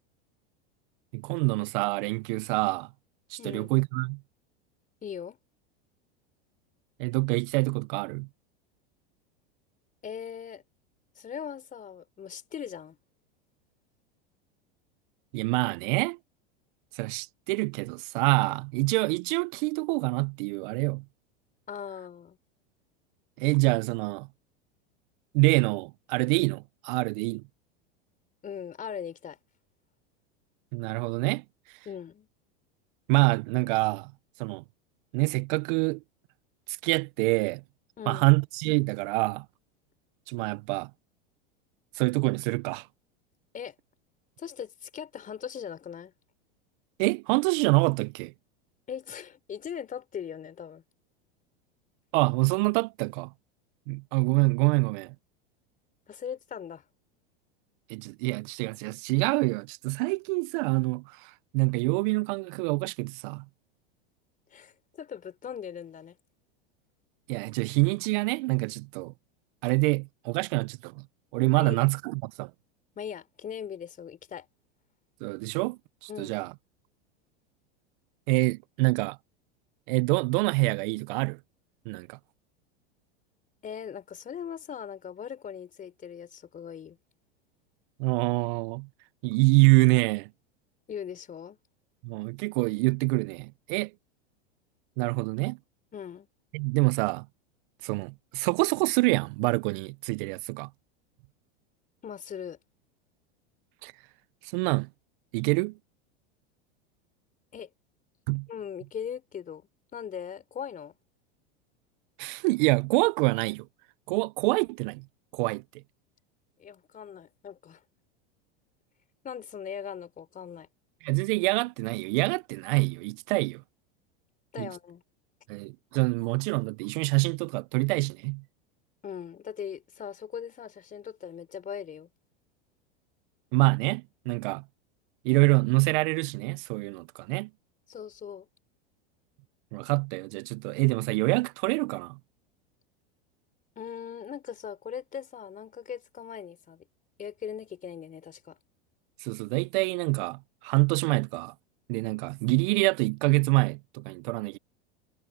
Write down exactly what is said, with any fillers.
今度のさ、連休さ、ちょっと旅うん、行行かない？いいよ。え、どっか行きたいとことかある？えー、それはさ、もう知ってるじゃん。いや、まあね。それは知ってるけどさ、一応、一応聞いとこうかなっていう、あれよ。ああ、え、じゃあ、その、例の、あれでいいの？ R でいいうん、R に行きたい。の？なるほどね。うん、まあ、なんか、その、ね、せっかく付き合って、まあ、うん。半年だから、ちょ、まあ、やっぱ、そういうとこにするか。え、私たち付き合って半年じゃなくない？え、半年じゃなかったっけ？え、いち、一年経ってるよね、多分。あ、もうそんな経ったか。あ、ごめん、ごめん、ごめん。忘れてたんだ。え、ちょ、いや、違う、違う、違うよ。ちょっと最近さ、あの、なんか曜日の感覚がおかしくてさ、ちょっとぶっ飛んでるんだね。いや、ちょ、日にちがね、なんかちょっと、あれでおかしくなっちゃったの。俺まだまあいいや。夏かと思ってたの。まあいいや、記念日ですぐ行きたい。そうでしょ？ちょっとじうん。ゃあ、えーなんか、えーど、どの部屋がいいとかある？なんか。えー、なんかそれはさ、なんかバルコニーついてるやつとかがいいよ。あー、い言うね。言うでしょ？もう結構言ってくるね。え、なるほどね。うん。えでもさ、その、そこそこするやん。バルコニーついてるやつとか。まあする。そんなん、いける？え、うん、いけるけど。なんで怖いの？いや、怖くはないよ。こわ、怖いって何？怖いって。いや、わかんない。なんか、なんでそんな嫌がんのかわかんない。いや全然嫌がってないよ。嫌がってないよ。行きたいよ。行き、だよね。えそのもちろんだって一緒に写真とか撮りたいしね。うん。だってさ、そこでさ、写真撮ったらめっちゃ映えるよ。まあね。なんか、いろいろ載せられるしね。そういうのとかね。そうそ分かったよ。じゃあちょっと、え、でもさ、予約取れるかな？う。うーん、なんかさ、これってさ、何ヶ月か前にさ、予約入れなきゃいけないんだよね、確か。そうそう。だいたいなんか、半年前とか、で、なんか、ギリギリだといっかげつまえとかに取らなきゃ。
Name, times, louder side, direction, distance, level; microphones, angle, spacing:
voice 1, 1.1-2.9 3.3-4.2 7.0-8.3 15.3-16.2 16.9-21.0 23.4-24.3 25.3-27.4 30.7-31.4 33.1-34.1 34.4-34.6 35.1-36.0 36.7-37.6 38.1-39.5 40.3-40.9 41.9-42.9 47.0-48.3 52.1-53.3 53.9-55.1 57.9-63.4 67.3-69.1 69.6-71.0 71.3-72.5 75.2-76.5 78.3-79.2 79.9-81.4 81.9-82.2 88.0-88.9 89.2-90.3 92.0-93.9 95.0-95.6 96.5-97.3 97.8-100.7 103.8-103.9 104.4-104.9 105.3-105.7 108.3-108.5 112.2-113.7 114.1-115.0 115.3-115.6 121.0-123.6 124.6-124.7 125.5-128.4 133.5-134.6 135.2-137.5 139.7-142.2 149.2-151.5 151.9-154.6, right 26 dB, 55° right, 0.6 m, -26 dB
voice 2, 3.4-3.7 5.0-5.4 10.0-10.6 11.2-13.0 21.7-22.4 28.4-29.4 31.9-32.3 38.0-38.3 43.5-43.8 44.4-46.1 48.9-50.8 56.1-56.8 64.5-66.2 71.5-71.8 73.0-74.5 76.1-76.4 83.6-87.0 90.9-91.6 95.9-96.3 102.0-102.6 107.5-107.7 108.5-110.9 116.6-117.8 119.2-120.7 124.5-125.0 129.0-132.1 137.9-138.5 143.8-146.8 147.2-148.6, left 8 dB, 25° left, 3.6 m, -39 dB
hypercardioid pair, 115°, 31 cm